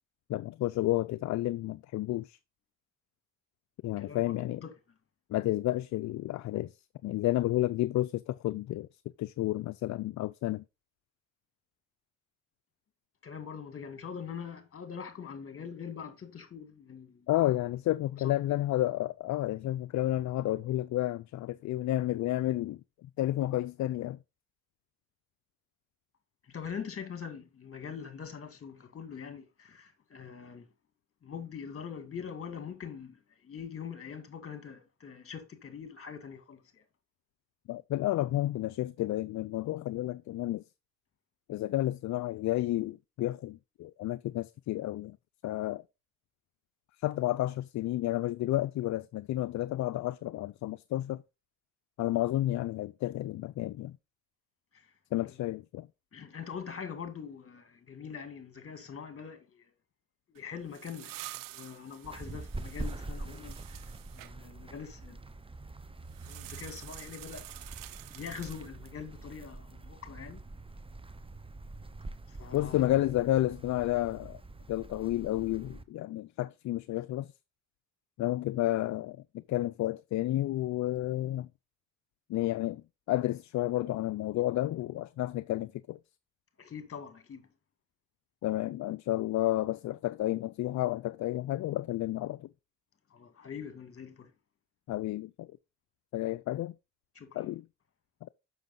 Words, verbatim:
لمّا تخش جوّه وتتعلّم ما تحبوش، يعني أيوه فاهم، يعني منطقي. ما تسبقش الأحداث، يعني اللي أنا باقوله لك دي process تاخد ست شهور مثلًا أو سَنة. كلام برضه منطقي، يعني مش هاقدر إن أنا أقدر أحكم على المجال غير بعد ست شهور من آه، يعني سيبك من الكورسات الكلام اللي أنا وكده. هاقعد أ آه، يعني سيبك من الكلام اللي أنا هاقعد أقوله لك بقى مش عارف إيه ونعمل، ونعمل ده ليه مقاييس تانية. طب هل أنت شايف مثلًا مجال الهندسة نفسه ككُلّه يعني آآ مُجدي إلى درجة كبيرة والّا ممكن ييجي يوم من الأيام تفكّر إن أنت ت shift career لحاجة تانية خالص يعني؟ في الأغلب ممكن أشِفت لإن الموضوع خلّي بالك كمان الس الذكاء الاصطناعي جاي بياخد أماكن ناس كتير أوي يعني، فحتى بعد عشر سنين يعني مش دلوقتي ولا سنتين ولا تلاتة بعد عشرة بعد خمستاشر على ما أظن يعني هيتاخد المكان يعني، زي ما أنت طيب شايف يعني. أنت قُلت حاجة برضه جميلة يعني إن الذكاء الصناعي بدأ ي بيحل مكاننا يعني، وأنا ملاحظ ده في مجال الأسنان عمومًا، إن المجال الس الذكاء الصناعي يعني بدأ يغزو المجال بطريقة أو بأخرى يعني. ف بُص مجال الذكاء الاصطناعي ده مجال طويل أوي، ويعني الحكي فيه مش هيخلص، إحنا ممكن بقى نتكلم في وقت تاني و ن يعني أدرس شوية برضه عن الموضوع ده وعشان نعرف نتكلم فيه كويس. أكيد طبعًا، أكيد. تمام، إن شاء الله بس لو احتجت أي نصيحة أو احتجت أي حاجة ابقى كلمني على طول. خلاص حبيبي يا فندم زي الفل. حبيبي، حبيبي، محتاج أي حاجة؟ شكرًا. حبيبي.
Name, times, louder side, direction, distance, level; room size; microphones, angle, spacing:
voice 1, 0.3-2.4 3.8-4.6 5.3-6.7 7.0-8.9 9.2-10.6 17.3-22.8 23.2-24.2 37.7-40.6 41.5-45.2 45.4-45.8 47.0-51.2 52.0-53.9 55.1-55.9 72.5-74.4 74.7-77.3 78.2-81.5 82.3-82.8 83.1-86.0 88.4-92.5 94.9-95.5 96.1-96.8 97.3-97.6, left 15 dB, 55° left, 0.4 m, -31 dB
voice 2, 4.0-4.7 13.2-17.3 18.2-18.6 26.5-30.7 31.2-36.8 54.7-54.9 55.2-55.4 56.1-59.6 60.3-61.2 61.5-63.8 64.1-65.3 66.2-67.5 68.1-70.4 72.3-72.9 86.6-87.5 93.1-94.3 97.1-97.5, left 7 dB, 40° left, 2.2 m, -43 dB
sound 1, 60.3-64.3 66.1-69.0, right 16 dB, 70° right, 0.6 m, -48 dB
sound 2, 62.0-75.8, right 2 dB, 15° right, 0.8 m, -45 dB
6.8 x 6.3 x 3.8 m
supercardioid pair, 65°, 34 cm